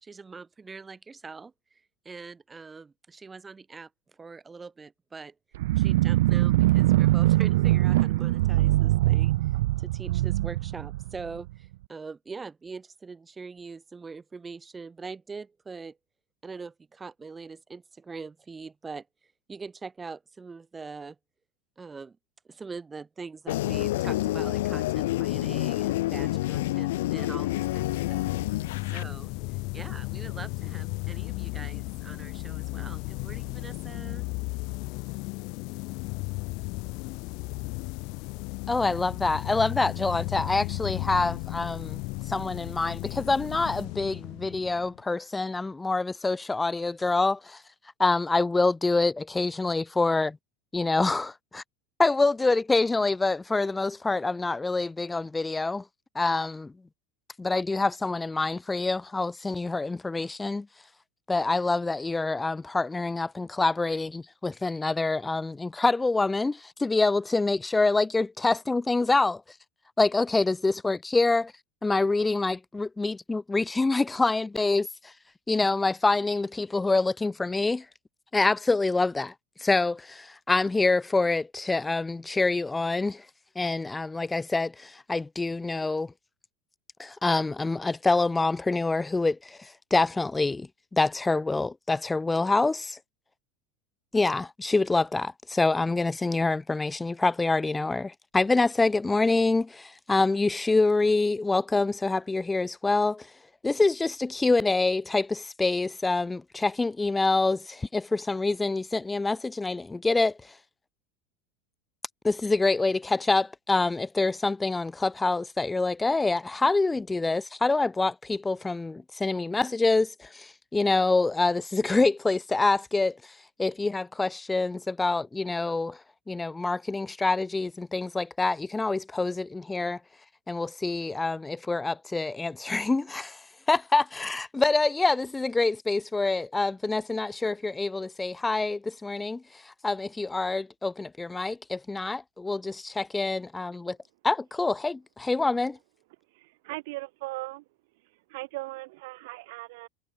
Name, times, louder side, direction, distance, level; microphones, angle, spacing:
voice 1, 0.0-1.5 2.0-5.3 5.8-9.5 9.8-16.0 16.4-19.1 19.5-21.2 21.8-22.2 22.5-28.3 28.9-29.3 29.7-34.3, right 4 dB, 10° right, 2.2 m, -42 dB
sound 1, 5.5-11.5, right 17 dB, 90° right, 0.7 m, -22 dB
sound 2, 23.5-29.0, left 17 dB, 90° left, 1.3 m, -28 dB
sound 3, 27.5-45.0, left 28 dB, 50° left, 0.5 m, -35 dB
voice 2, 38.7-42.0 42.3-47.6 48.0-50.4 50.7-51.6 52.0-55.8 56.1-56.7 57.4-60.7 61.3-69.4 70.0-71.5 71.8-75.1 75.5-77.8 78.3-79.3 79.6-83.2 83.5-86.1 87.0-93.0 94.1-103.3 103.6-110.4 112.2-123.2 123.6-126.0 126.3-130.0 130.5-133.4 133.7-144.0 144.2-145.8, left 3 dB, 10° left, 1.3 m, -26 dB
voice 3, 146.3-147.6 148.3-149.9, right 22 dB, 65° right, 5.8 m, -38 dB
supercardioid pair, 170°, 0 cm